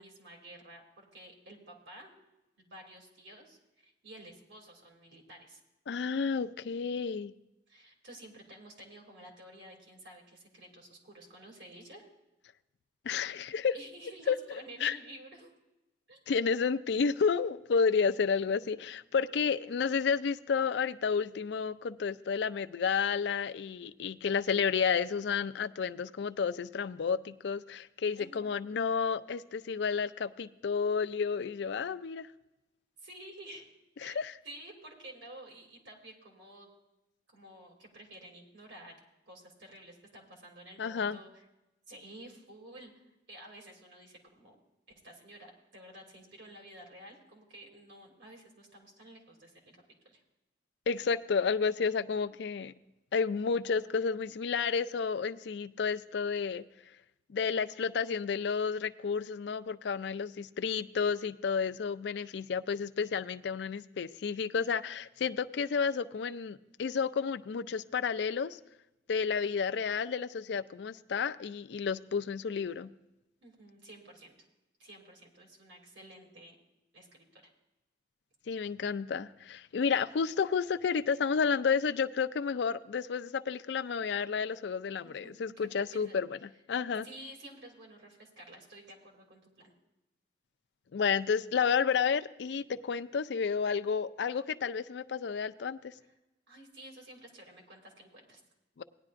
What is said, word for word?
misma guerra, porque el papá, varios tíos y el esposo son militares. Ah, okey. Entonces siempre te hemos tenido como la teoría de quién sabe qué secretos oscuros conoce ella y los pone en el libro. Tiene sentido, podría ser algo así. Porque no sé si has visto ahorita último con todo esto de la Met Gala y, y que las celebridades usan atuendos como todos estrambóticos, que dice como, no, este es igual al Capitolio. Y yo, ah, mira. Sí, sí, ¿por qué no? Y, y también como, como que prefieren ignorar cosas terribles que están pasando en el Ajá. mundo. Sí, full. Eh, A veces uno dice como, esta señora de verdad se inspiró en la vida real, como que no, a veces no estamos tan lejos de ser el Capitolio. Exacto, algo así, o sea, como que hay muchas cosas muy similares o en sí todo esto de, de la explotación de los recursos, ¿no? Por cada uno de los distritos y todo eso beneficia pues especialmente a uno en específico, o sea, siento que se basó como en, hizo como muchos paralelos de la vida real, de la sociedad como está y, y los puso en su libro. Ujú, cien por ciento, cien por ciento, es una excelente escritora. Sí, me encanta. Y mira, justo, justo que ahorita estamos hablando de eso, yo creo que mejor después de esta película me voy a ver la de los Juegos del Hambre. Se Yo escucha creo que súper buena. Ajá. sí, siempre es bueno refrescarla, estoy de acuerdo con tu plan. Bueno, entonces la voy a volver a ver y te cuento si veo algo, algo que tal vez se me pasó de alto antes. Ay, sí, eso siempre es chévere, me cuentas que encuentras.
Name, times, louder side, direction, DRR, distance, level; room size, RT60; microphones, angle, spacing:
voice 1, 0.0-2.1 2.6-5.6 7.7-12.1 13.7-15.5 16.1-16.2 28.1-28.5 33.0-33.7 34.0-36.7 37.3-38.9 39.3-41.4 41.9-44.6 45.0-49.7 50.0-50.2 73.4-74.3 74.8-76.6 76.9-77.2 85.0-86.2 87.0-89.7 96.0-96.1 96.5-98.4, right 1 dB, 75° right, 1 dB, 2.7 m, -51 dB
voice 2, 5.9-7.3 13.0-13.8 14.3-14.4 14.8-15.0 16.3-32.3 34.0-34.4 40.8-41.2 50.9-52.7 53.1-56.6 57.3-68.6 69.1-72.9 78.5-86.3 86.7-87.1 90.9-95.9 98.8-98.9, left 6 dB, 70° left, 12 dB, 0.4 m, -31 dB
18.0 x 10.5 x 2.5 m, 0.97 s
head